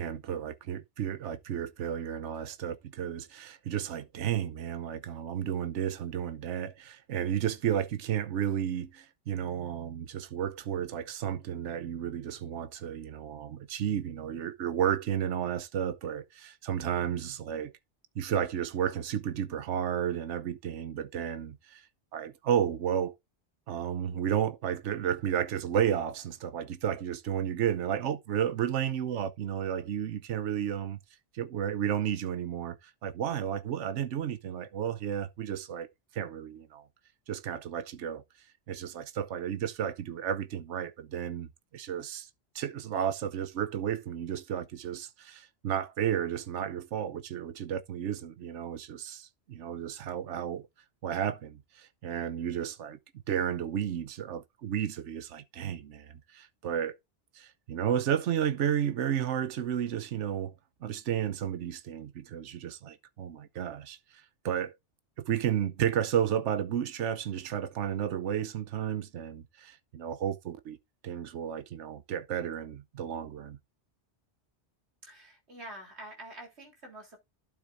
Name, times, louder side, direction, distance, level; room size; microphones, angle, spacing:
voice 1, 0.0-17.7 18.2-21.9 22.1-23.1 23.7-31.0 31.3-35.9 36.1-36.9 37.3-38.2 38.7-42.3 42.5-50.6 51.0-53.0 53.3-57.0 57.3-60.5 60.8-64.7 65.2-70.8 71.0-73.6, right 9 dB, 85° right, 1.1 m, -32 dB
voice 2, 75.0-77.2, right 1 dB, 70° right, 3.6 m, -46 dB
12.0 x 7.0 x 2.5 m
omnidirectional pair, 1.2 m